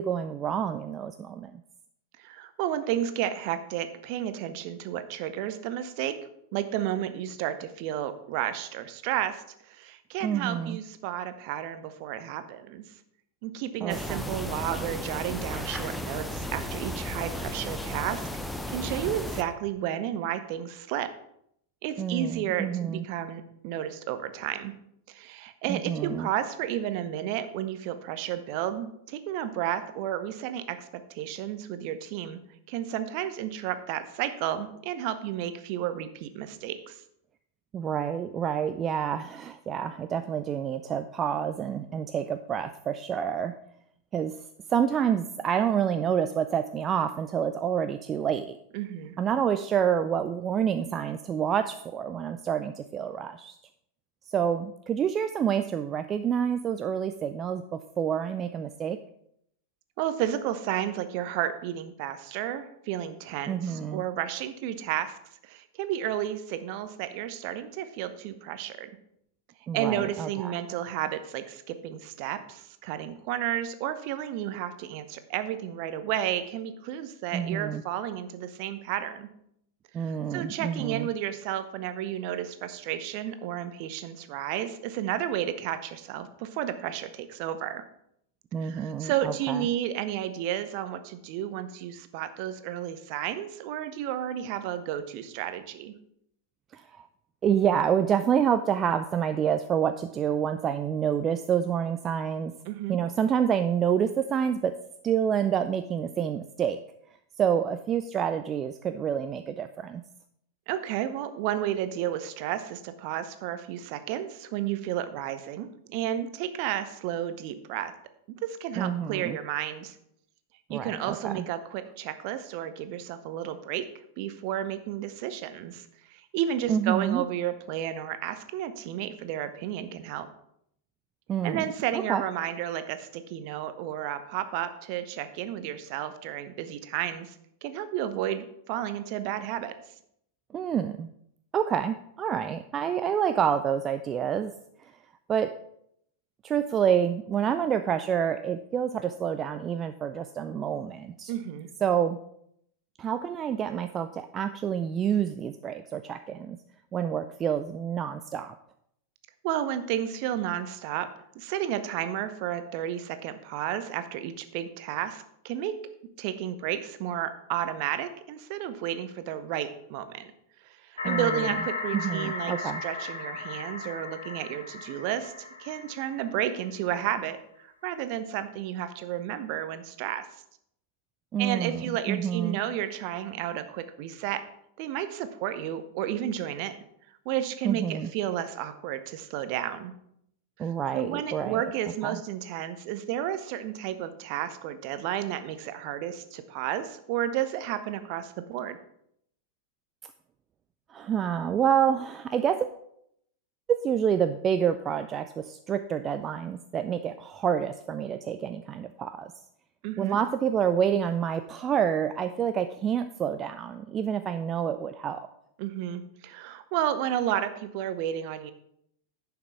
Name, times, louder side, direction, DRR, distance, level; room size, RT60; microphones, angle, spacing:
voice 1, 0.0-1.5 10.2-10.8 13.8-14.4 22.0-23.0 25.7-26.3 37.7-43.6 44.1-44.4 44.7-48.6 49.2-53.6 54.3-59.0 63.5-64.0 69.7-70.5 77.3-77.8 79.9-81.1 88.5-89.7 96.7-97.0 97.4-102.5 102.9-104.8 105.0-106.8 107.4-110.0 118.8-119.4 120.7-121.5 126.7-127.2 131.3-132.2 140.5-141.1 141.5-144.5 144.8-144.9 145.3-145.5 146.4-151.3 151.8-152.2 153.0-156.6 156.9-158.5 171.0-171.6 171.9-172.8 181.3-182.6 187.6-188.1 190.6-191.6 192.0-192.2 200.9-202.7 203.7-209.3 210.0-215.3, right 8 dB, 25° right, 9 dB, 0.4 m, -28 dB
voice 2, 2.2-6.2 6.5-12.8 13.4-18.3 18.7-21.1 21.8-24.7 25.1-32.4 32.7-37.0 48.7-49.1 60.0-65.2 65.4-68.9 69.7-79.3 80.0-87.8 88.6-95.9 102.7-103.0 110.7-117.9 118.4-120.0 120.7-123.9 124.2-125.9 126.1-130.3 131.4-137.3 137.6-139.7 151.3-151.7 159.4-161.1 161.3-165.8 166.2-170.3 170.6-177.4 177.8-180.2 181.4-184.4 184.8-186.8 187.2-189.9 190.6-198.8 209.8-210.2 215.6-218.5, right 11 dB, 45° right, 10 dB, 0.8 m, -32 dB
sound 1, 13.9-19.4, left 1 dB, 5° left, 0.7 m, -34 dB
sound 2, 171.0-176.7, left 3 dB, 75° left, 1.4 m, -35 dB
10.5 x 5.8 x 4.4 m, 0.73 s
figure-of-eight pair, 90°, 0 cm